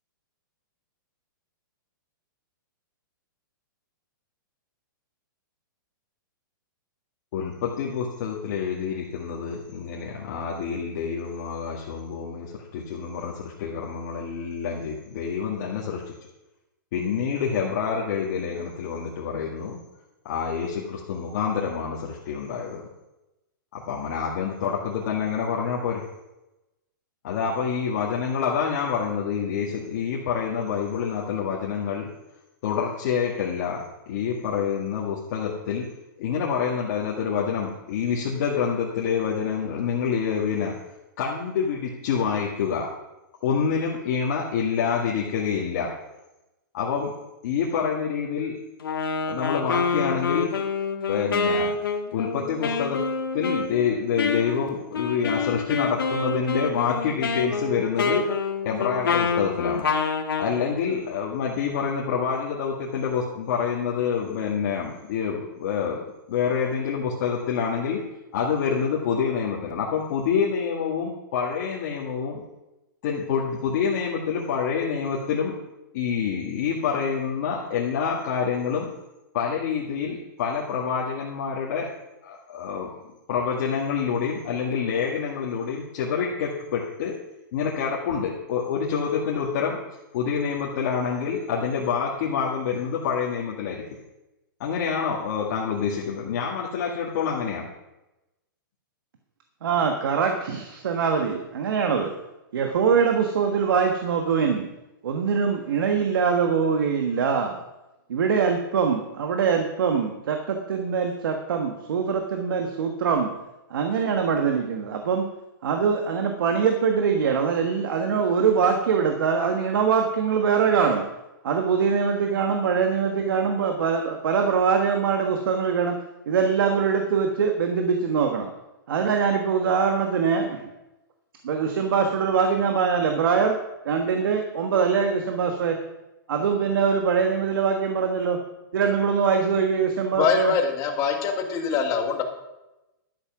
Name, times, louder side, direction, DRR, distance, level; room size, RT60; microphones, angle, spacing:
voice 1, 7.3-16.1 16.9-19.8 20.2-22.8 23.7-26.0 27.2-32.1 32.6-35.9 36.2-40.8 41.2-42.9 43.4-45.9 46.7-47.1 47.4-48.5 49.3-50.5 51.1-51.7 52.1-53.0 53.3-58.2 58.6-59.8 60.4-66.0 66.3-68.0 68.3-72.4 73.0-75.5 75.9-78.9 79.3-81.9 82.2-83.0 83.3-87.1 87.5-89.8 90.1-93.8 94.6-97.7, left 6 dB, 50° left, -4 dB, 1.9 m, -27 dB
Wind instrument woodwind instrument, 48.8-60.6, left 4 dB, 90° left, 1.6 m, -27 dB
voice 2, 99.6-102.2 102.5-104.7 105.0-107.6 108.1-113.3 113.7-115.3 115.6-121.1 121.4-128.5 128.9-130.7 131.4-135.8 136.3-138.4 138.7-140.5, right 6 dB, 70° right, 4 dB, 1.4 m, -23 dB
voice 3, 140.2-142.2, left 6 dB, 30° left, 4 dB, 1.7 m, -23 dB
12.0 x 7.2 x 6.0 m, 0.97 s
hypercardioid pair, 150°, 12 cm